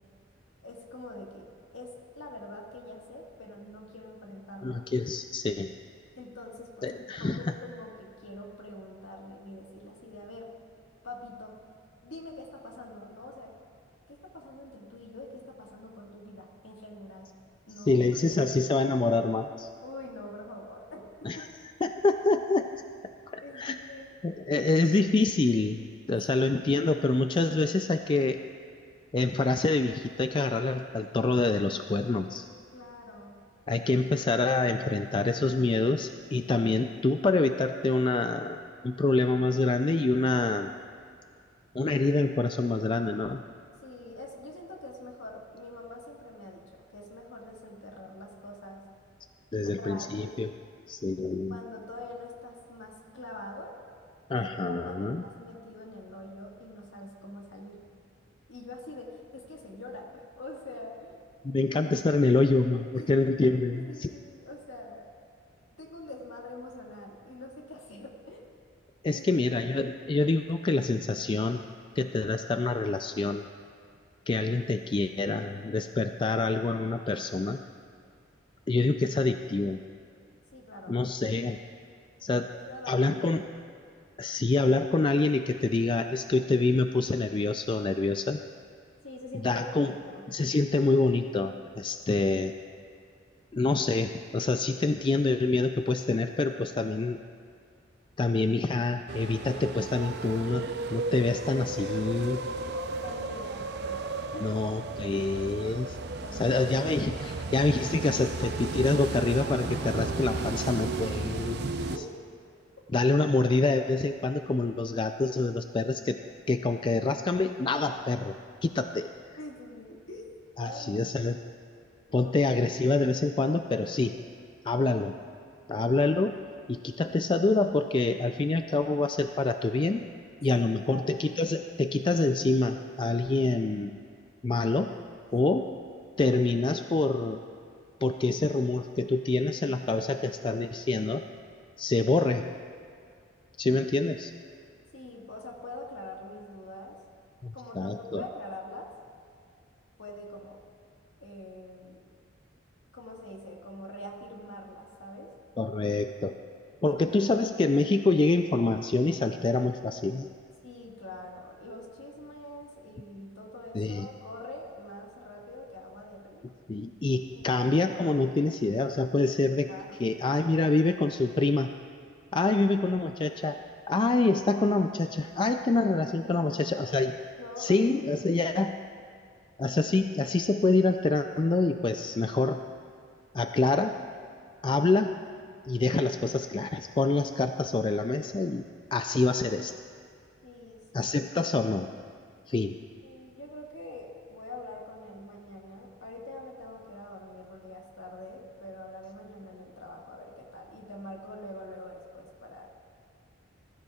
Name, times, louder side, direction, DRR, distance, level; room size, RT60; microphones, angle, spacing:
voice 1, 0.6-4.8 6.1-6.9 7.2-10.5 11.0-11.6 12.0-13.5 14.1-17.3 17.7-18.0 18.4-18.5 19.8-21.5 23.4-24.1 26.3-26.5 32.7-33.4 43.8-46.6 46.9-48.8 49.6-50.4 51.5-53.7 54.4-57.8 58.5-61.2 62.9-65.1 65.8-68.5 69.1-69.4 80.5-81.0 82.3-83.4 89.0-90.3 103.0-104.1 104.3-104.6 106.2-106.6 111.9-112.0 119.4-120.3 120.6-121.0 122.1-122.5 130.5-131.1 144.9-147.0 147.5-148.9 150.0-150.6 151.2-152.0 152.9-155.3 156.9-157.0 160.6-166.5 167.3-167.4 169.7-169.9 176.2-176.9 177.4-177.8 190.4-190.9 193.0-202.7, left 1 dB, 85° left, 0 dB, 1.7 m, -44 dB
voice 2, 4.6-5.7 6.8-7.4 17.9-19.7 21.3-21.4 21.8-22.7 23.3-23.8 24.2-28.4 29.1-32.5 33.7-40.7 41.7-43.4 49.5-50.5 50.9-51.6 54.3-55.2 61.4-64.1 69.0-71.6 72.0-73.5 74.3-77.6 78.7-79.8 80.9-81.6 82.2-82.5 82.9-83.4 84.2-88.4 89.4-89.9 90.3-92.5 93.5-97.2 98.2-102.4 104.4-106.0 106.4-111.7 112.9-116.2 116.5-118.4 118.6-119.1 120.6-121.4 122.1-124.2 124.6-125.1 125.7-126.4 126.7-130.0 130.4-134.0 134.4-134.9 135.3-135.7 136.2-137.4 138.0-141.2 141.8-142.5 143.6-144.3 147.4-148.2 155.6-156.4 156.8-160.3 163.7-164.1 166.7-169.7 170.0-171.7 172.3-173.6 173.9-177.1 177.6-178.7 179.6-182.6 183.3-184.0 184.6-185.1 185.7-188.6 188.9-189.7 190.9-191.9 192.5-192.8, left 3 dB, 25° left, 7 dB, 0.3 m, -26 dB
sound 1, 99.1-112.0, right 3 dB, 55° right, 0.6 m, -34 dB
20.0 x 13.0 x 2.4 m, 2.2 s
head